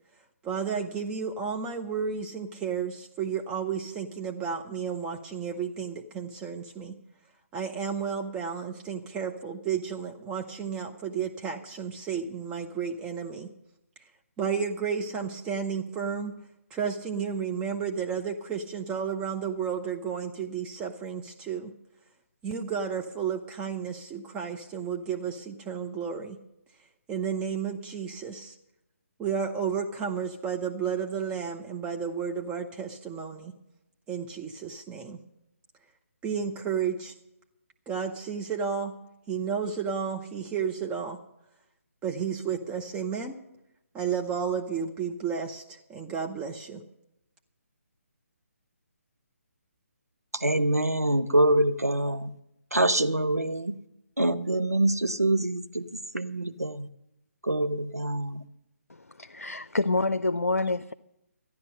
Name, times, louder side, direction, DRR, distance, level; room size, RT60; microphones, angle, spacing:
voice 1, 0.4-7.0 7.5-13.5 14.4-16.4 16.7-21.7 22.4-26.4 27.1-28.5 29.2-33.5 34.1-35.2 36.2-37.1 37.9-38.9 39.3-41.2 42.0-43.4 43.9-46.8, right 6 dB, 10° right, 2 dB, 0.6 m, -32 dB
voice 2, 50.3-52.3 52.7-53.7 54.2-56.9 57.4-58.4, right 1 dB, 90° right, 10 dB, 0.9 m, -25 dB
voice 3, 58.9-60.9, left 2 dB, 85° left, 10 dB, 0.5 m, -27 dB
13.5 x 10.5 x 6.5 m, 0.86 s
figure-of-eight pair, 145°, 8 cm